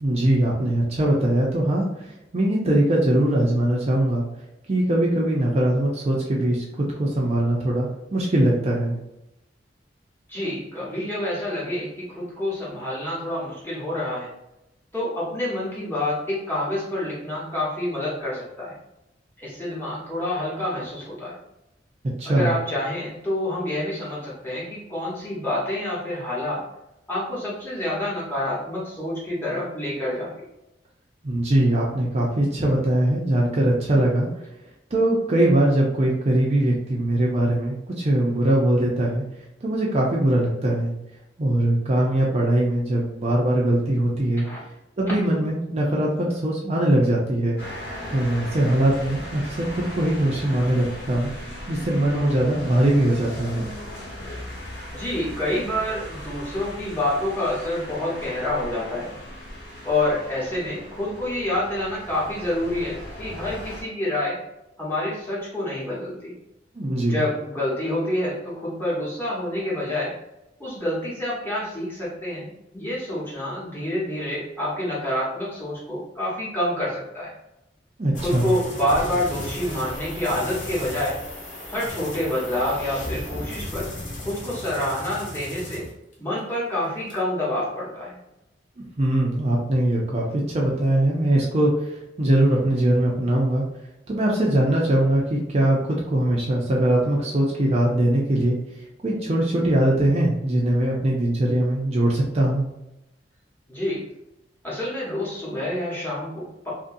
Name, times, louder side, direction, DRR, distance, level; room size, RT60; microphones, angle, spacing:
voice 1, 0.0-4.2 4.7-9.0 22.2-22.5 31.2-34.3 34.9-39.2 39.6-40.9 41.4-44.4 45.0-47.6 48.1-51.3 51.7-53.6 66.8-67.2 78.0-78.5 89.0-91.7 92.2-93.6 94.1-98.6 99.0-102.6, right 1 dB, 35° right, -3 dB, 0.5 m, -21 dB
voice 2, 10.3-14.3 14.9-18.8 19.4-21.4 22.2-26.6 27.1-30.3 44.4-44.6 54.9-59.1 59.8-64.4 64.8-66.3 67.0-70.1 70.6-77.3 78.2-81.2 81.7-83.9 84.2-85.9 86.2-88.2 103.7-104.0 104.6-106.7, left 1 dB, 10° left, -7 dB, 1.0 m, -27 dB
sound 1, 47.6-63.8, equal, 60° left, 1.1 m, -38 dB
sound 2, 78.1-86.4 86.7-87.2, left 1 dB, 45° left, 0.8 m, -35 dB
2.8 x 2.6 x 2.6 m, 0.88 s
head